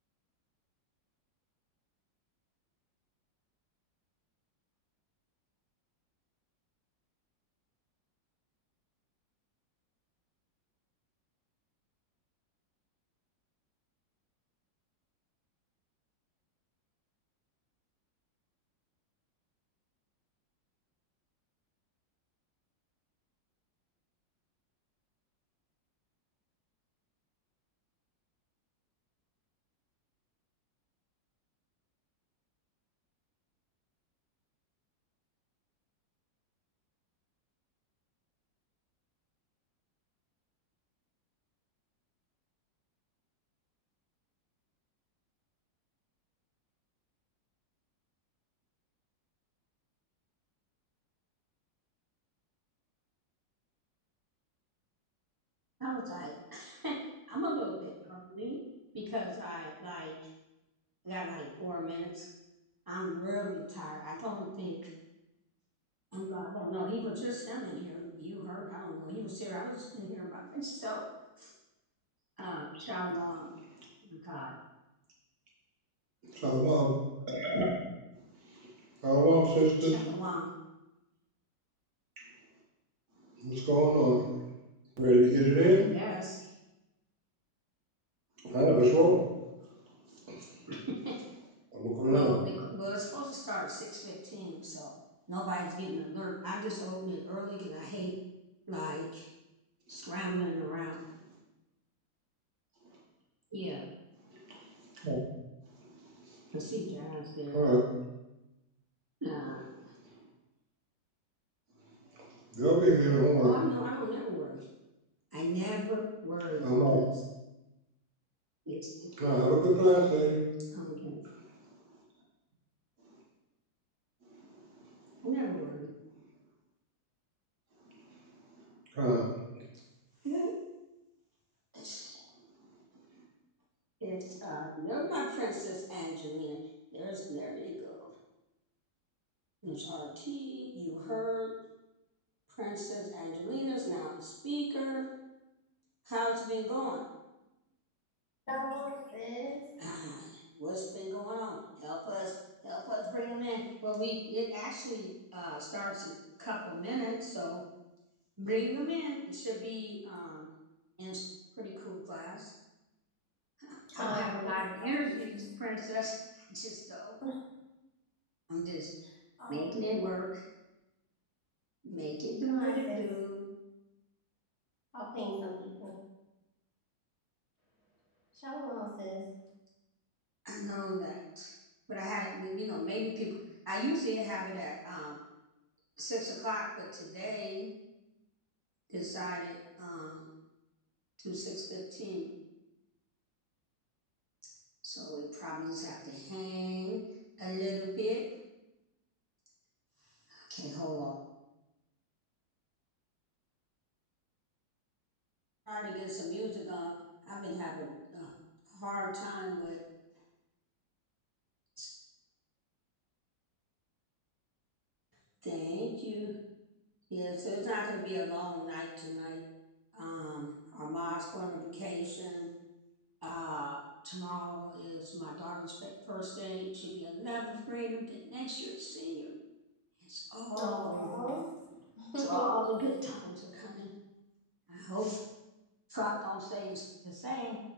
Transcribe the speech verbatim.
I was like, I'm a little bit early because I like got like four minutes. I'm really tired. I don't think I'm go- I don't know. He was just him in here. You heard. I don't know. He was here. I was in here by myself. Uh Shalom. God. Shalom. Shalom, sister. Shalom. What's going on? Ready to get it I in? guess. All right, let's roll. I'm gonna go Well, down. they well it's supposed to start at six fifteen, so nobody's getting an alert. I just opened it early because I hate like scrambling around. Yeah. I see Jazz All there. right, Nah. they'll get here. Don't Oh, worry. I know. I don't never worry. I never worry I'm out. because it's All right, have a good class, lady. okay. I never worry. Come. It's uh there's my princess Angelina. There's there they go. There's R T, you heard Princess Angelina's now a speaker. How's it been going? Shalom, sis. Ah, what's been going on? Help us, help us bring them in. Well, we it actually uh starts in a couple minutes, so bring them in. It should be um in pretty cool class. I don't have a Con, lot of energy, Princess. I just don't. I'm just making it work. Make it do what it sis. do. I'll ping some people. Shalom, sis. I know that, but I had it. You know, maybe people. I usually have it at um six o'clock, but today decided um to six fifteen. So we probably just have to hang a little bit. Okay, hold on. Trying to get some music on. I've been having a hard time with. Thank you. Yeah, so it's not going to be a long night tonight. Um, our mom's going on vacation. Uh, tomorrow is my daughter's fa- first day. She'll be eleventh grader. Then next year, senior. It's all, Oh, so all the good times are coming. I hope Truck don't stay the same.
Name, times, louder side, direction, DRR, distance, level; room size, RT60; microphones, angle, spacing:
voice 1, 55.8-57.0 57.3-58.6 58.9-60.1 61.0-62.3 62.9-64.9 66.1-71.0 71.4-71.5 72.4-73.5 74.1-74.5 79.8-80.5 85.8-86.4 90.7-90.8 91.0-91.1 92.1-94.9 95.3-98.1 98.7-99.3 99.9-101.0 103.5-103.9 106.5-107.6 109.2-109.7 113.4-114.7 115.3-116.6 116.9-117.2 118.7-119.3 120.7-121.2 125.2-125.9 130.2-130.5 131.7-132.2 134.0-136.6 136.9-138.1 139.6-141.5 142.6-145.0 146.1-147.0 149.8-152.3 152.6-156.1 156.4-157.6 158.4-160.5 161.0-161.2 161.6-162.5 163.6-167.2 168.5-168.9 169.5-170.4 171.8-173.4 180.4-181.5 181.9-183.3 183.7-185.2 186.0-187.7 188.9-190.3 191.2-192.3 194.8-197.0 197.4-198.2 200.3-201.2 205.7-206.9 207.3-208.3 208.7-209.8 211.8-211.9 215.4-216.3 217.1-219.4 219.9-222.5 223.2-229.3 230.0-231.2 232.1-233.9 234.7-235.2 235.9-237.6, equal, 30° right, -5 dB, 0.3 m, -37 dB
voice 2, 76.3-76.9 77.3-77.7 79.0-80.0 83.4-84.4 85.0-85.9 88.5-89.3 91.7-92.4 105.0-105.2 107.5-107.8 112.5-113.5 116.6-117.0 119.2-120.4 128.9-129.3, right 1 dB, 55° right, -2 dB, 1.7 m, -25 dB
voice 3, 148.5-149.6 163.9-164.6 165.0-165.5 167.2-167.4 169.0-170.0 172.5-173.0 174.9-175.9 178.3-179.2 230.5-232.6, equal, 35° left, -6 dB, 2.0 m, -39 dB
6.8 x 6.3 x 3.1 m, 0.96 s
omnidirectional pair, 2.0 m